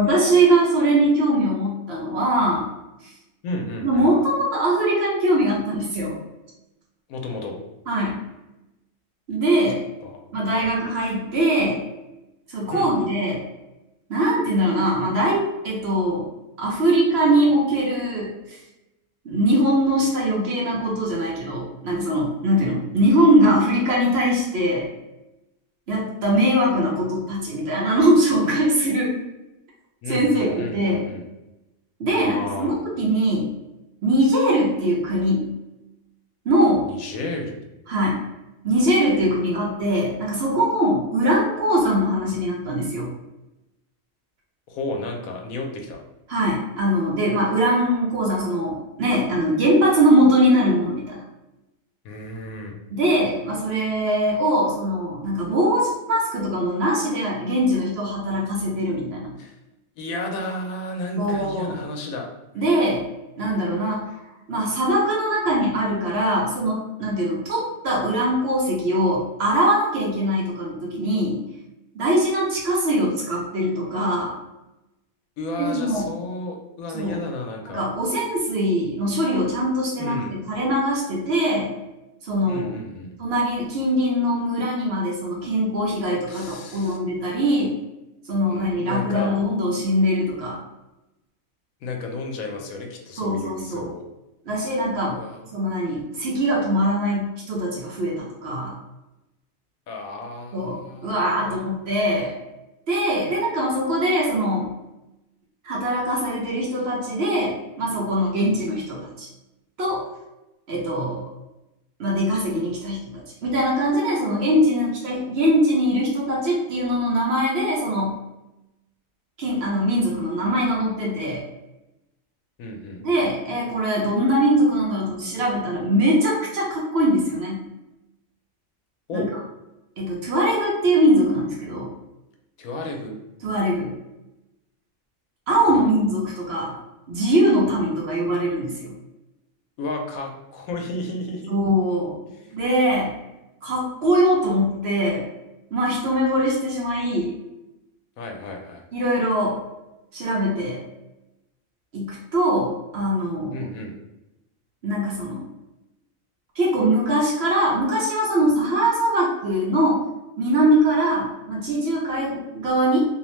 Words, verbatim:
私がそれに興味を持ったのは、ま、もともとアフリカに興味があったんですよ。はい。で、ま、大学入って、その講義で、何て言うんだろうな、ま、だいえっと、アフリカにおける日本のした余計なことじゃないけど、なんかその、なんていうの、日本がアフリカに対してやった迷惑なことたちみたいなのを紹介する先生がいて、で、なんかその時に、ニジェールっていう国のはい。ニジェールっていう国があって、なんかそこのウラン鉱山の話になったんですよ。ほう、なんか匂ってきた。はい。あの、で、ま、ウラン鉱山、その、ね、あの、原発の元になるものみたいな。うーん。で、ま、それを、その、なんか防塵マスクとかもなしで現地の人を働かせてるみたいな。嫌だ、なんか嫌なそ話だ。う。で、なんだろうな、ま、砂漠の中にあるから、その、なんていうの、取ったウラン鉱石を洗わなきゃいけないとかの時に、大事な地下水を使ってるとかで、うわ、じゃ、そのそう、うわ、そう、嫌だな、なんか。なんか汚染水の処理をちゃんとしてなくてうん。垂れ流してて、そうんうんうの、ん。隣近隣の村にまでその健康被害とかが及んでたり、その、何、ラクダもなんかどんどん死んでるとか。なんか飲んじゃいますよね、きっとそそうういうそうそう。水を。だし、なんか、うわ。その、何、咳が止まらない人たちが増えたとか。そう、うわと思っああ。て、で、で、なんか、ま、そこで、その、働かされてる人たちで、ま、そこの現地の人たちと、えっと、ま、出稼ぎに来た人たちみたいな感じで、その現地に来た現地にいる人たちっていうのの名前で、そのけんあの、民族の名前が載っててうんうん。で、え、これどんな民族なんだろうと思って調べたら、めちゃくちゃかっこいいんですよね。なんか、ほう。えっと、トゥアレグっていう民族なんですけどトゥアレグ。トゥアレグ。青の民族とか、自由の民とか呼ばれるんですよ。うわ、かっこいい。そう。で、かっこよと思って、ま、一目惚れしてしまいはいはいはい。色々調べていくと、あの、うんうん。なんかその、結構昔から昔はそのサハラ砂漠の南から、ま、地中海側に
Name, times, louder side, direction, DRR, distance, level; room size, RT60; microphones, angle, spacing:
voice 1, 0.0-2.7 3.0-3.1 3.8-6.2 7.9-8.2 9.3-9.8 10.3-11.8 12.5-13.4 14.1-16.3 16.6-18.6 19.2-24.9 25.9-29.2 30.1-31.0 32.0-33.5 34.0-35.5 36.5-36.9 37.9-38.2 38.6-43.1 46.3-51.2 52.9-59.3 61.2-61.8 62.6-63.0 63.4-64.1 64.5-71.4 71.9-74.3 75.6-76.1 76.9-77.2 77.7-80.2 80.5-81.7 82.2-82.7 83.2-87.7 88.3-90.6 93.2-93.9 94.5-95.2 95.5-98.7 100.5-102.3 102.9-104.7 105.6-109.3 109.8-110.1 110.7-111.2 112.0-118.2 119.4-121.4 123.0-127.6 129.1-129.3 130.0-131.9 133.4-133.9 135.5-136.7 137.1-138.9 141.5-142.2 142.5-143.2 143.6-145.2 145.7-147.3 148.9-149.6 150.1-150.8 151.9-153.6 154.8-155.5 156.6-160.0 160.4-163.1, equal, 60° right, -3 dB, 0.8 m, -22 dB
voice 2, 3.4-4.1 7.1-7.6 10.0-10.1 10.4-10.7 12.7-13.1 30.0-31.2 32.1-32.8 36.8-37.6 44.7-46.0 52.0-52.8 59.4-59.6 60.0-62.3 75.4-77.8 80.0-80.3 82.5-83.1 86.3-87.0 88.5-89.4 91.8-94.0 95.1-95.4 99.9-101.6 122.6-123.2 129.1-129.3 132.6-133.1 135.7-135.9 139.8-141.6 142.3-142.6 148.2-148.8 153.5-154.0, left 2 dB, 90° left, 2 dB, 1.0 m, -32 dB
2.7 x 2.0 x 3.0 m, 0.95 s
omnidirectional pair, 1.4 m